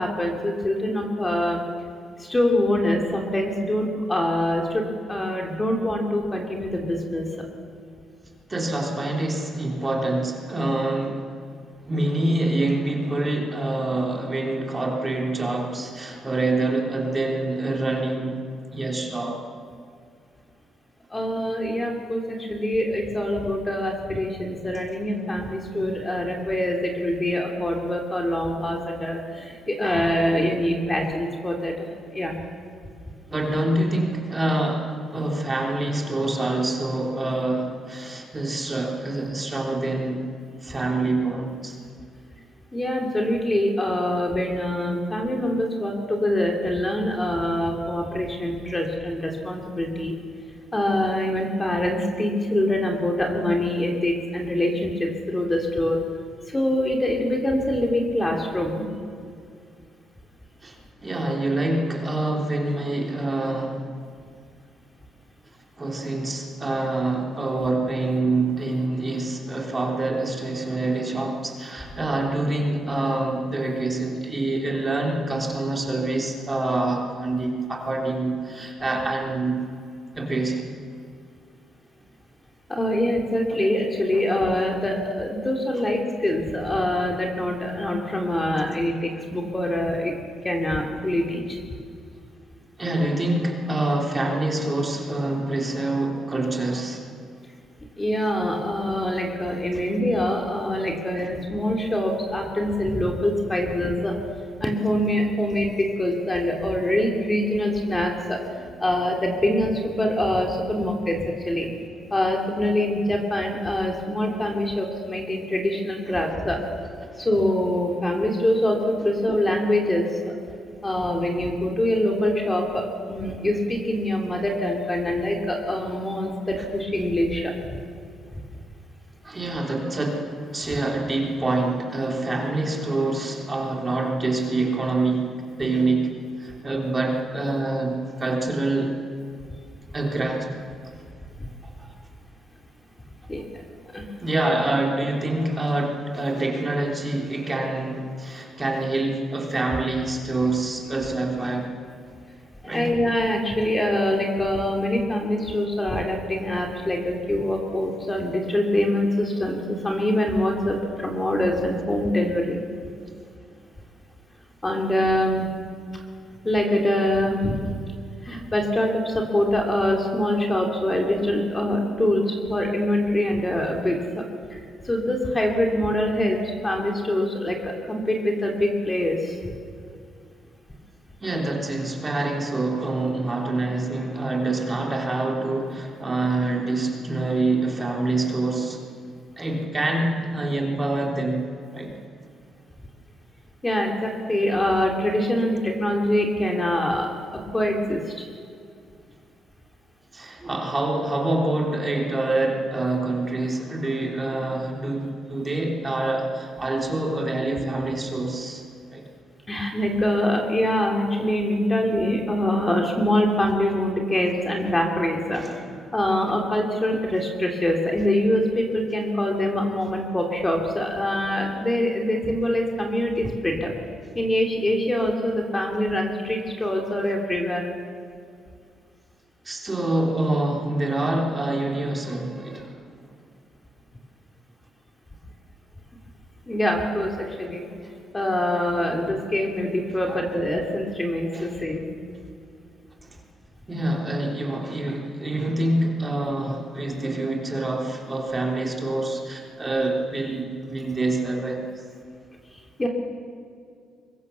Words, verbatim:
happens. So children of uh, store owners sometimes don't uh, should, uh, don't want to continue the business. This last point is important. Um, many young people uh, win corporate jobs rather than running a shop. Uh, yeah, of course. Actually, it's all about uh, aspirations. Uh, Running a family store uh, requires it will be a hard work or long hours and uh, uh, you need passions for that. Yeah. But don't you think uh, uh, family stores also uh, str- stronger than family bonds? Yeah, absolutely. Uh, when uh, family members work together, they learn uh, cooperation, trust, and responsibility. Uh, even parents teach children about uh, money, ethics, and relationships through the store. So it, it becomes a living classroom. Yeah, you like uh, when my uh, cousins uh, uh, work in in his uh, father stationery shops uh, during uh, the vacation. He learned customer service uh, according, according uh, and patient. Uh, yeah, exactly. Actually, uh, the, uh, those are life skills uh, that not not from uh, any textbook or uh, it can uh, fully teach. And I think uh, family stores uh, preserve cultures. Yeah, uh, like uh, in India, uh, like uh, small shops often sell local spices uh, and homemade, homemade pickles and or re- regional snacks uh, that bring on super uh, supermarkets actually. Uh, similarly, in Japan, uh, small family shops maintain traditional crafts. Uh, so, family stores also preserve languages. Uh, when you go to a local shop, mm, you speak in your mother tongue, and unlike uh, uh, malls that push English. Yeah, that's such a deep point. Uh, family stores are not just economic, unique, uh, but uh, cultural uh, grasp. Yeah. Yeah, uh, do you think uh, uh, technology can can help a family stores uh, survive? And yeah, actually, uh, like uh, many family stores are adapting apps like uh, Q R codes and digital payment systems. Some even WhatsApp from orders and home delivery. And um, like it, uh, where startups support uh, small shops while digital uh, tools for inventory and uh, bids. So this hybrid model helps family stores like uh, compete with the big players. Yeah, that's inspiring. So, um, modernizing uh, does not have to uh, dictionary family stores. It can uh, empower them, right? Yeah, exactly. Uh, tradition and technology can uh, coexist. Uh, how how about in other uh, countries? Do you, uh, do do they uh, also value family stores? Right. Like, uh, yeah, actually in Italy, uh, small family-owned cafes and bakeries uh, are cultural treasures. In the U S, people can call them uh, mom and pop shops. Uh, they, they symbolize community spirit. In Asia, Asia also, the family-run street stalls are everywhere. So uh, there are uh, universal, right? Yeah, of course, actually. Uh, the scale may differ, but the essence remains the same. Yeah, uh, you you you think uh, is the future of, of family stores uh, will will they survive? Yeah.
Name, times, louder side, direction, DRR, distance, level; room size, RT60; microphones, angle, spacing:
voice 1, 0.0-1.6 2.2-7.3 21.1-32.4 42.7-50.2 50.7-56.0 56.5-58.9 82.7-90.1 90.4-91.6 98.0-104.2 104.6-111.7 112.1-116.6 117.1-120.3 120.8-127.8 128.3-128.4 139.5-139.6 141.4-141.5 143.3-144.1 152.6-162.6 164.6-165.5 166.4-167.8 168.2-174.2 174.5-179.6 193.6-198.3 209.5-215.4 215.7-223.7 224.1-227.7 236.5-237.7 238.1-241.8 252.8-252.9, left 1 dB, 15° left, 1 dB, 3.0 m, -24 dB
voice 2, 8.5-11.4 11.9-18.4 18.7-19.4 33.3-40.3 40.6-41.8 60.6-63.9 65.8-79.6 80.2-80.7 92.8-97.0 116.2-116.4 129.2-139.0 139.9-140.6 141.8-141.9 144.2-151.7 152.6-152.9 181.2-188.8 189.4-191.9 200.1-208.6 208.9-209.0 215.3-215.7 229.5-232.8 237.2-237.3 238.8-238.9 240.1-240.2 241.3-241.5 243.0-243.2 243.7-251.7, right 2 dB, 20° right, 0 dB, 3.5 m, -26 dB
24.5 x 23.0 x 7.1 m, 2.3 s
cardioid pair, 125°, 0 cm